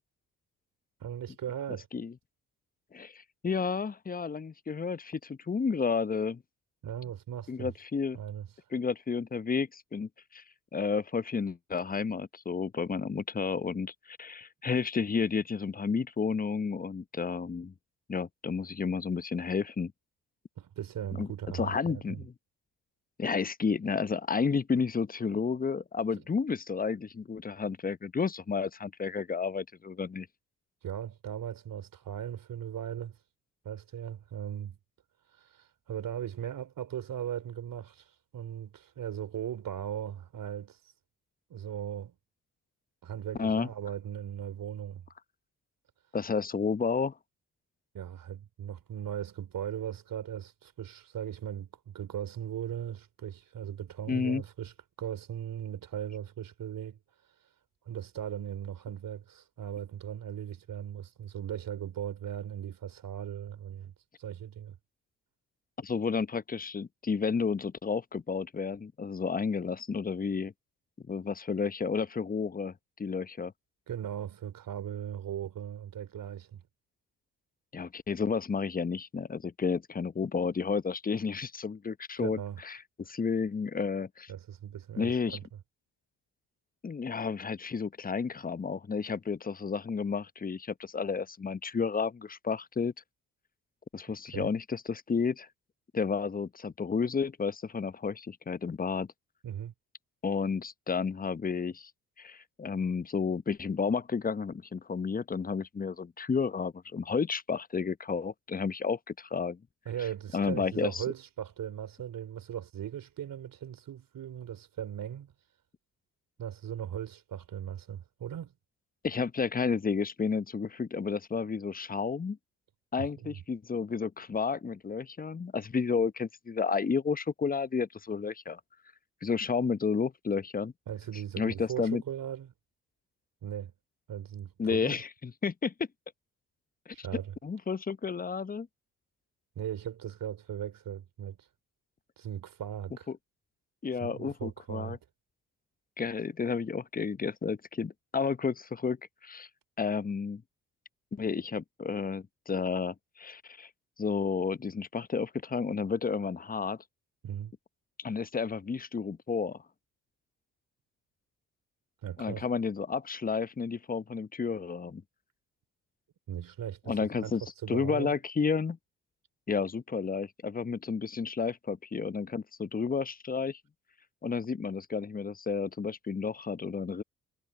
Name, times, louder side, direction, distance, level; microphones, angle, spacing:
voice 1, 1.0-1.9 6.8-7.7 8.1-8.5 20.6-22.2 30.8-33.2 33.6-34.8 35.4-40.8 41.5-42.1 43.0-45.0 47.9-54.7 55.0-57.0 57.8-63.9 64.2-64.8 73.9-76.6 82.2-82.6 84.3-85.4 94.3-94.5 99.4-99.7 109.8-115.3 116.4-118.5 123.0-123.4 130.9-132.5 133.4-133.7 134.1-135.0 136.9-137.3 139.5-141.4 142.2-143.1 144.0-145.0 157.2-157.5 162.0-162.4 166.3-168.1, right 10 dB, 60° right, 3.1 m, -38 dB
voice 2, 2.9-6.4 7.5-8.2 8.7-10.4 10.7-17.7 18.1-19.9 21.2-21.3 21.5-22.3 23.2-30.3 43.4-43.7 46.1-47.1 54.1-54.4 65.8-70.5 71.1-72.7 73.0-73.5 77.7-84.3 85.0-85.4 86.8-92.9 93.9-95.5 95.9-99.1 100.2-101.9 102.2-109.6 110.3-111.0 119.0-122.4 122.9-128.6 129.2-130.7 131.4-132.0 134.6-135.7 137.0-137.1 137.4-138.7 143.1-143.2 143.8-145.0 146.0-149.0 149.2-149.5 149.8-150.4 151.1-153.7 154.0-156.8 158.0-159.6 162.2-165.0 166.9-167.4 167.7-168.8 169.5-173.6 174.2-177.0, left 5 dB, 20° left, 0.9 m, -31 dB
hypercardioid pair, 45°, 38 cm